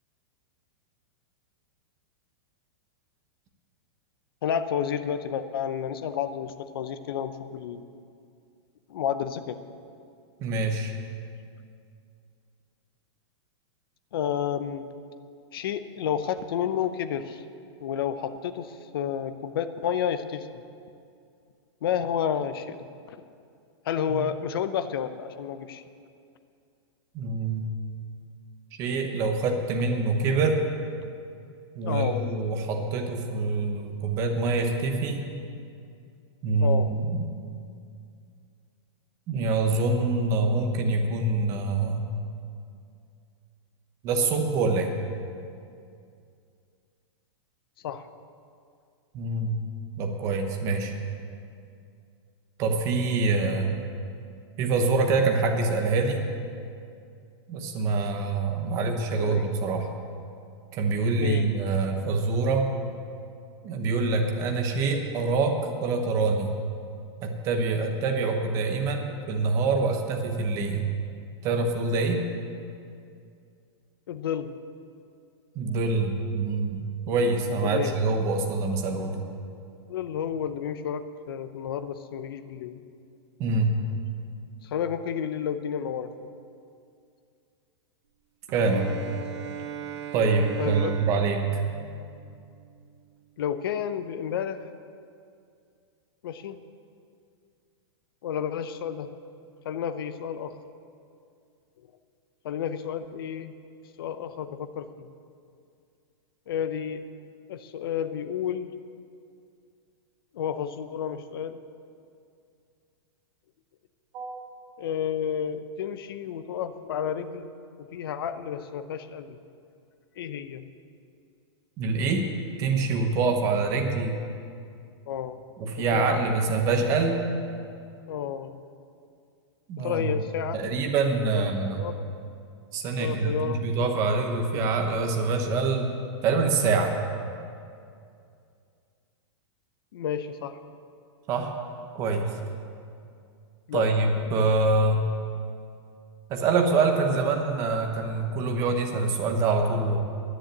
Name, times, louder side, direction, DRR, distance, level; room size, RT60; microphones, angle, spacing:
voice 1, 4.4-7.8 8.9-9.6 14.1-14.8 15.5-17.4 17.8-20.5 21.8-23.2 23.9-25.8 31.8-32.2 36.6-36.9 47.8-48.0 59.2-59.5 61.2-61.5 74.1-74.5 77.6-78.0 79.9-82.8 84.6-86.3 90.6-90.9 93.4-94.6 96.2-96.6 98.2-99.1 99.6-100.5 102.4-103.5 104.0-105.1 106.5-107.0 107.5-108.7 110.3-111.6 114.8-117.5 117.9-119.4 120.2-120.7 125.1-125.4 125.9-126.4 128.1-128.6 129.8-130.6 131.3-132.1 133.0-133.6 134.5-134.6 139.9-140.6 143.7-143.9, left 8 dB, 55° left, 11 dB, 0.7 m, -31 dB
voice 2, 10.4-10.9 24.1-24.2 27.1-27.7 28.8-30.6 31.8-35.2 36.4-37.3 39.3-42.1 44.0-44.9 49.1-49.6 50.0-50.9 52.6-53.8 54.6-56.2 57.5-59.9 60.7-62.7 63.6-66.6 67.2-70.9 71.4-72.3 75.5-79.2 83.4-83.8 88.5-89.0 90.1-91.6 114.1-114.4 121.8-122.3 122.6-124.2 125.6-127.2 129.7-130.2 130.5-131.8 132.7-135.9 136.2-137.0 141.3-141.5 141.9-142.3 143.7-145.0 146.3-150.0, right 3 dB, 20° right, 4 dB, 1.0 m, -25 dB
Bowed string instrument, 88.5-92.6, right 8 dB, 70° right, 1.0 m, -38 dB
10.5 x 9.8 x 9.0 m, 2.4 s
supercardioid pair, 175°, 15 cm